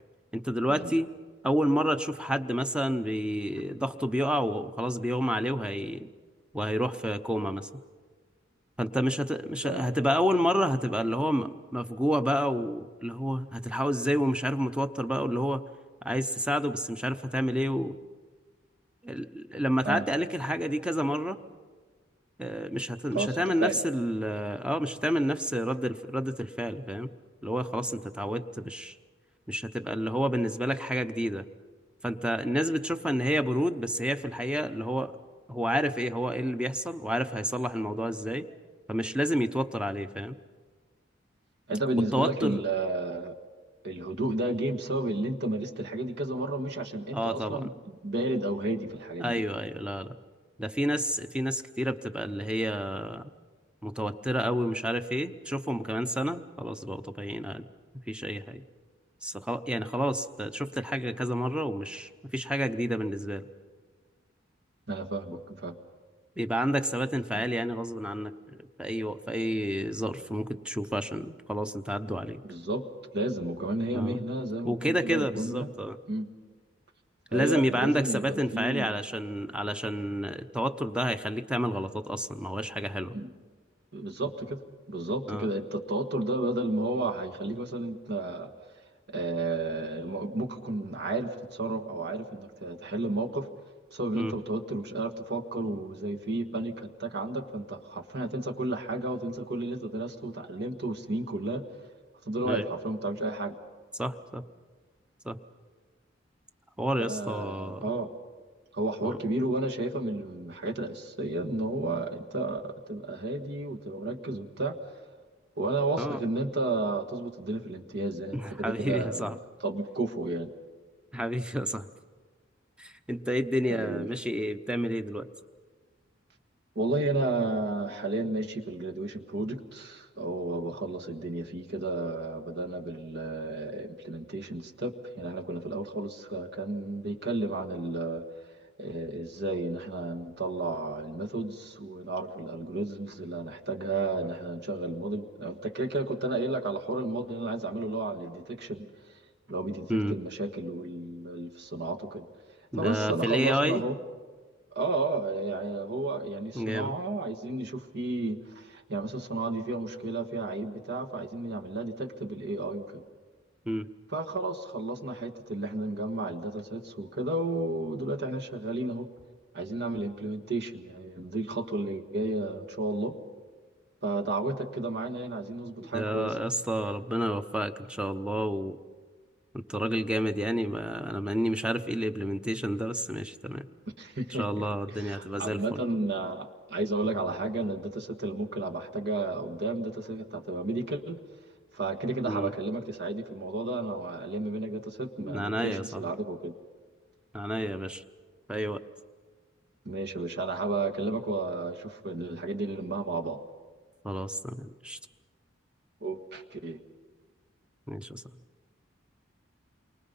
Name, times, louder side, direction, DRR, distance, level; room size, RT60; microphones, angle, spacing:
voice 1, 0.3-1.1 1.4-6.1 6.5-7.7 8.8-15.6 16.0-18.0 19.0-21.4 22.4-27.1 27.4-28.9 29.5-31.5 32.0-35.1 35.5-38.5 38.9-40.4 42.1-42.6 47.1-47.7 49.2-50.1 50.6-53.3 53.8-57.6 58.1-58.6 59.2-63.5 66.4-72.4 73.9-74.2 74.6-76.0 77.3-83.2 85.3-85.5 94.2-94.3 102.4-102.7 104.0-104.4 105.2-105.4 106.8-107.8 109.0-109.2 116.0-116.2 118.3-119.4 121.1-121.9 122.8-125.3 149.9-150.2 152.7-153.9 156.5-156.9 163.7-163.9 175.8-178.8 179.5-183.7 184.4-185.8 192.3-192.5 195.2-196.0 197.3-198.0 198.5-198.8 204.0-205.0 207.9-208.2, equal, 5° right, 9 dB, 0.8 m, -30 dB
voice 2, 23.1-23.8 41.7-43.4 43.8-47.7 48.0-49.4 64.9-65.8 67.3-67.4 72.4-72.8 73.1-75.7 76.1-76.3 77.3-79.0 83.1-83.3 83.9-84.6 84.9-88.5 89.1-93.5 93.9-101.6 102.3-103.5 107.0-108.1 108.7-114.8 115.6-120.5 123.6-124.1 126.7-138.2 138.8-148.9 149.5-152.2 152.7-154.0 154.7-163.0 164.1-169.1 169.5-173.1 174.0-176.4 184.0-191.2 191.7-196.5 199.8-203.4 206.0-206.8, right 2 dB, 60° right, 4 dB, 1.6 m, -32 dB
29.0 x 24.0 x 5.5 m, 1.5 s
head